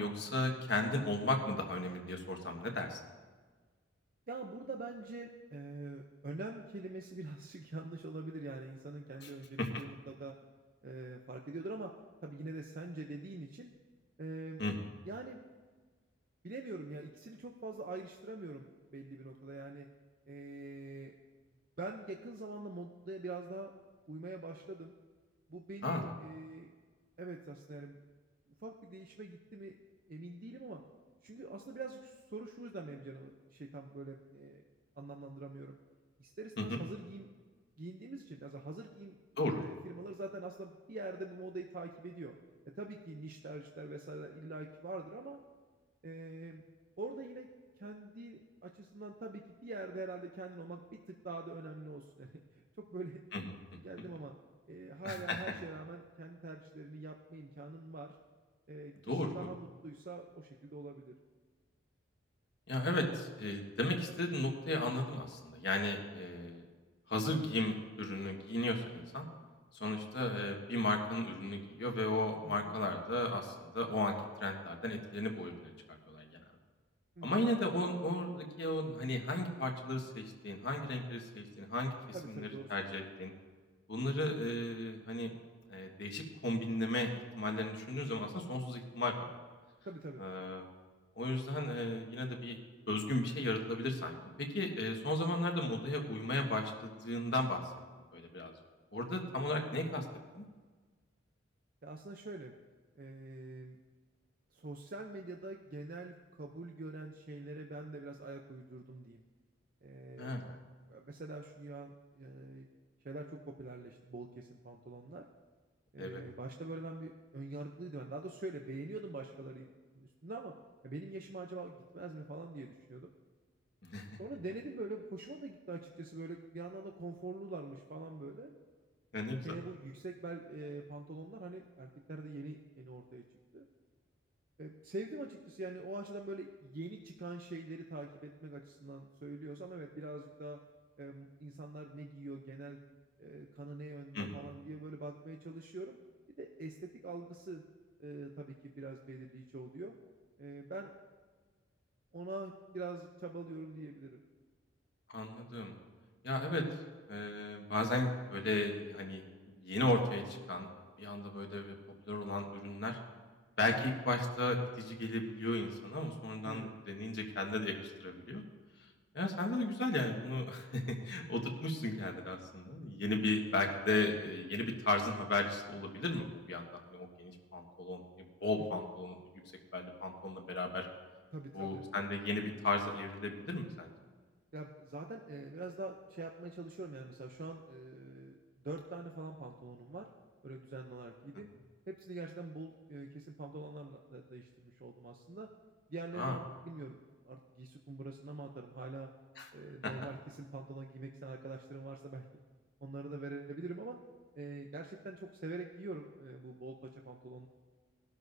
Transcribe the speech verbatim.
yoksa kendi olmak mı daha önemli diye sorsam ne dersin? Ya, burada bence, eee, önem kelimesi birazcık yanlış olabilir. Yani, insanın kendi öncelikleri mutlaka, eee, fark ediyordur ama tabii yine de "sence" dediğin için, emm, Hı hı. yani, bilemiyorum ya, ikisini çok fazla ayrıştıramıyorum belli bir noktada. Yani, eee, ben yakın zamanda modaya biraz daha uymaya başladım. Bu beni, A! eee, evet, aslında, yani, ufak bir değişime gitti mi emin değilim ama çünkü aslında birazcık soru şu yüzden benim canımı şey, tam böyle, eee, anlamlandıramıyorum. İster Hı istemez hı. hazır giyim giyindiğimiz için mesela hazır giyim, Doğru. eee, firmaları zaten aslında bir yerde bu modayı takip ediyor. E, tabii ki niş tercihler vesaireler illaki vardır ama, emm, orada yine kendi açısından tabii ki bir yerde herhâlde kendin olmak bir tık daha da önemli olsun. Hani, çok böyle Hı hı. Hı hı. geldim ama, eee, hâlâ her şeye rağmen kendi tercihlerimi yapma imkânın var. Eee, kişi Doğru, daha doğru. mutluysa o şekilde olabilir. Ya, evet, eee, demek istediğin noktayı anladım aslında. Yani, eee, hazır giyim ürünü giyiniyorsa insan sonuçta, eee, bir markanın ürününü giyiyor ve o markalar da aslında o anki trendlerden etkilenip o ürünleri çıkartıyorlar genelde. Hı Ama hı. yine de on oradaki o, hani, hangi parçaları seçtiğin, hangi renkleri seçtiğin, hangi Tabii, tabii, kesimleri doğru tercih söylüyorsun. ettiğin, bunları, eee, hani, eee, değişik kombinleme ihtimallerini düşündüğün zaman aslında sonsuz ihtimal var. Tabii, tabii. Eee, o yüzden, eee, yine de bir özgün bir şey yaratılabilir sanki. Peki, eee, son zamanlarda modaya uymaya başladığından bahsettin böyle birazcık. Orada tam olarak neyi kastettin? Ya, aslında şöyle, emm, sosyal medyada genel kabul gören şeylere ben de biraz ayak uydurdum diyeyim. Eee, He. mesela şu ya, eee, şeyler çok popülerleşti, bol kesim pantolonlar. Evet. Eee, başta böyle ben bir ön yargılıydım. Yani daha doğrusu şöyle, beğeniyordum başkalarının üstünde ama ya benim yaşıma acaba gitmez mi falan diye düşünüyordum. Sonra denedim, böyle hoşuma da gitti açıkçası. Böyle bir yandan da konforlularmış falan böyle. Ya, ne güzel. Hele bu yüksek bel, eee, pantolonlar, hani, erkeklerde yeni yeni ortaya çıktı. Eee, sevdim açıkçası, yani, o açıdan böyle yeni çıkan şeyleri takip etmek açısından söylüyorsam evet, birazcık daha, emm, insanlar ne giyiyor, genel, eee, kanı ne Hı yönde hı. falan diye böyle bakmaya çalışıyorum. Bir de estetik algısı, eee, tabii ki biraz belirleyici oluyor. Eee, ben ona biraz çabalıyorum diyebilirim. Anladım. Ya, evet, eee, bazen böyle, hani, yeni ortaya çıkan, bir anda böyle bir popüler olan ürünler belki ilk başta itici gelebiliyor insana ama Evet. sonradan deneyince kendine de yakıştırabiliyor. Ya, sende de güzel yani bunu oturtmuşsun kendine aslında. Yeni bir belki de, eee, yeni bir tarzın habercisi olabilir mi bu bir yandan? Hani, o geniş pantolon, eee, bol pantolon, yüksek belli pantolonla beraber Tabii, bu tabii. sende yeni bir tarza evrilebilir mi sence? Ya, zaten, eee, biraz daha şey yapmaya çalışıyorum, yani, mesela şu an, eee, dört tane falan pantolonum var, böyle düzenli olarak Hı giydiğim. hı. Hepsini gerçekten bol, eee, kesim pantolonlarla da değiştirmiş oldum aslında. Diğerlerini A! artık bilmiyorum, artık giysi kumbarasına mı atarım? Hâlâ, eee, normal kesim pantolon giymek isteyen arkadaşlarım varsa belki onlara da verebilirim ama, eee, gerçekten çok severek giyiyorum, eee, bu bol paça pantolon.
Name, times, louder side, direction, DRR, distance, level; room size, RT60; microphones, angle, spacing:
voice 1, 0.0-3.0 9.6-9.7 14.6-14.9 25.8-26.1 36.6-36.8 39.4-39.6 53.3-53.4 55.0-55.4 59.1-59.5 62.7-66.6 67.1-69.3 69.7-76.4 77.2-81.9 82.3-83.3 83.9-85.3 85.7-87.1 87.4-89.1 90.2-90.7 91.2-92.6 92.9-94.2 94.5-97.6 98.1-98.5 98.9-100.0 100.3-100.4 110.2-110.6 116.0-116.2 123.8-124.1 129.1-129.6 144.1-144.4 155.1-155.7 156.2-156.6 157.1-159.2 159.6-160.7 161.0-161.7 162.1-163.0 163.6-168.4 169.1-178.0 178.4-179.2 179.7-180.9 181.5-183.9 196.2-196.4 199.4-199.5 199.8-199.9, left 2 dB, 60° left, 3 dB, 1.5 m, -35 dB
voice 2, 4.3-10.3 10.8-11.9 12.2-13.7 14.2-14.6 15.0-15.4 16.4-19.9 20.3-21.2 21.8-23.7 24.1-24.9 25.5-26.7 27.2-28.0 28.6-29.7 30.1-30.8 31.2-34.6 35.0-35.8 36.2-37.3 37.8-39.2 39.6-42.3 42.8-45.4 46.0-46.6 47.0-47.5 47.8-53.2 53.7-54.3 54.7-58.2 58.7-61.1 72.4-72.7 77.2-77.5 82.1-82.7 89.8-90.2 99.2-99.4 101.8-102.5 103.0-103.8 104.5-109.2 109.8-110.5 110.9-112.7 113.0-115.3 115.9-119.7 119.9-120.5 120.8-123.1 124.2-128.5 129.4-133.2 133.5-133.7 134.6-140.6 141.0-142.8 143.2-146.0 146.4-147.6 148.0-150.0 150.4-151.0 152.1-154.2 166.4-166.7 178.7-178.9 181.3-181.9 184.5-190.1 190.4-191.5 191.9-195.5 195.9-199.1 199.5-202.2 202.8-204.0 204.4-207.5, right 2 dB, 45° right, 3 dB, 0.6 m, -45 dB
21.0 x 12.5 x 2.7 m, 1.4 s
head